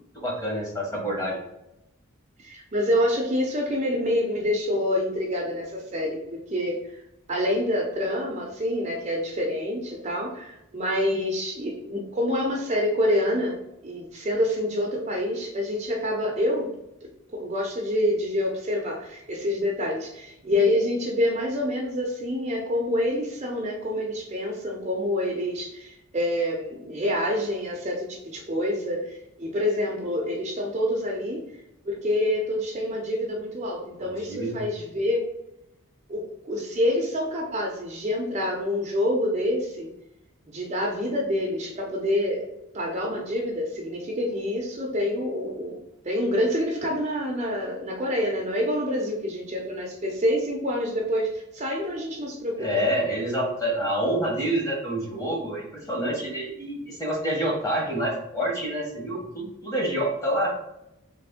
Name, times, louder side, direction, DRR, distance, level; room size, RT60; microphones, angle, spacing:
voice 1, 0.1-1.4 34.0-34.6 52.6-60.5, equal, 15° left, -2 dB, 1.0 m, -27 dB
voice 2, 2.4-6.8 7.3-16.7 17.0-31.4 31.9-35.3 36.1-39.9 40.5-42.5 42.7-45.8 46.0-52.7, left 1 dB, 30° right, 0 dB, 0.5 m, -27 dB
3.3 x 3.0 x 3.6 m, 0.86 s
head